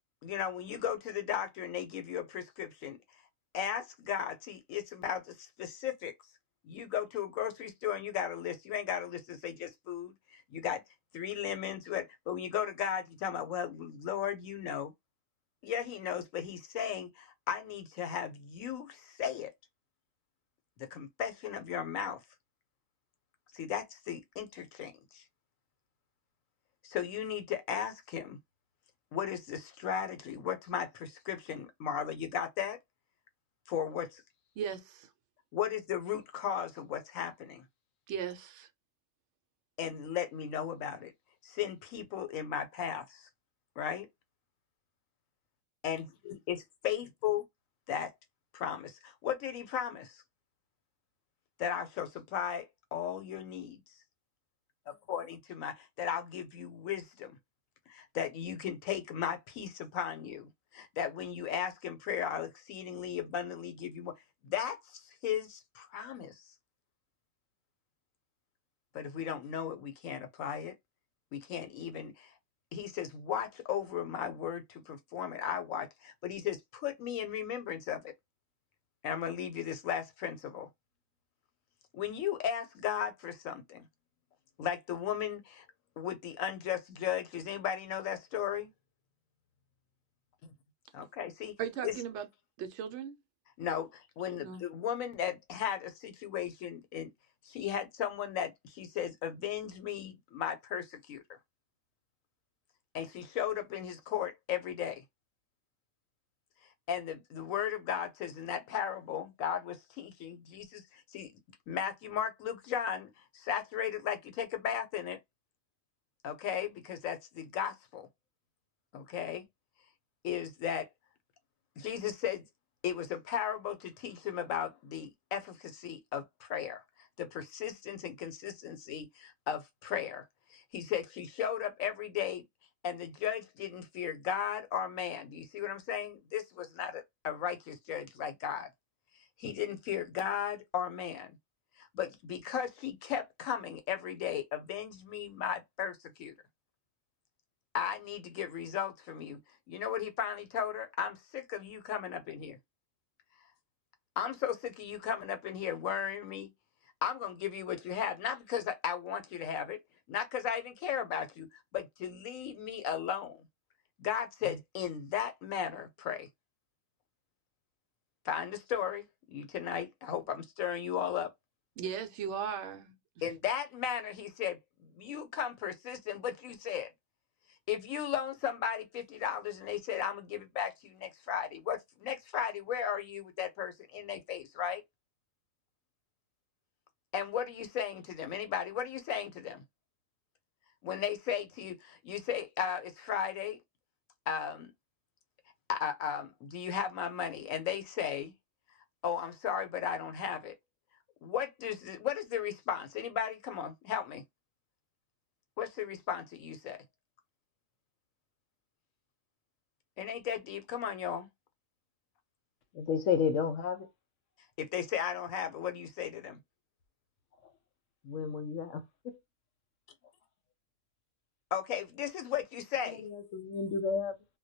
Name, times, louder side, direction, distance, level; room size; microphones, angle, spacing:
voice 1, 0.2-3.0 3.5-6.1 6.6-10.8 11.1-14.9 15.6-19.5 20.8-22.2 23.5-25.2 26.8-28.4 29.1-32.8 33.7-34.2 35.5-37.6 39.8-41.1 41.4-43.3 43.8-44.1 45.8-47.4 47.9-48.1 48.5-50.2 51.6-52.7 52.9-53.8 55.1-57.4 57.9-64.1 64.4-66.4 68.9-70.7 71.3-72.3 72.7-78.1 79.0-80.7 81.9-83.8 84.6-85.7 86.0-88.7 90.9-91.5 91.8-91.9 93.6-97.1 97.5-101.2 102.9-105.0 106.9-111.3 111.7-115.2 116.2-118.1 118.9-119.4 120.2-120.9 121.8-122.4 122.8-126.8 127.2-130.3 130.5-132.4 132.8-138.7 139.4-141.4 141.8-146.3 147.7-149.4 149.7-152.6 154.2-156.5 157.0-159.8 160.1-163.4 164.0-166.3 168.2-169.0 169.3-171.3 173.2-176.9 177.7-184.8 187.1-189.6 190.8-193.6 194.3-194.7 195.7-198.3 199.0-200.5 201.2-204.2 205.6-206.8 210.0-211.3 214.6-216.4 221.5-223.0, left 9 dB, 90° left, 1.0 m, -36 dB
voice 2, 34.6-35.1 38.1-38.7 91.6-92.3 92.6-93.2 94.4-94.6 171.8-172.9, right 8 dB, 65° right, 0.8 m, -37 dB
voice 3, 212.7-213.9 218.0-219.1 222.9-224.2, left 6 dB, 75° left, 0.9 m, -32 dB
2.2 x 2.1 x 2.6 m
omnidirectional pair, 1.4 m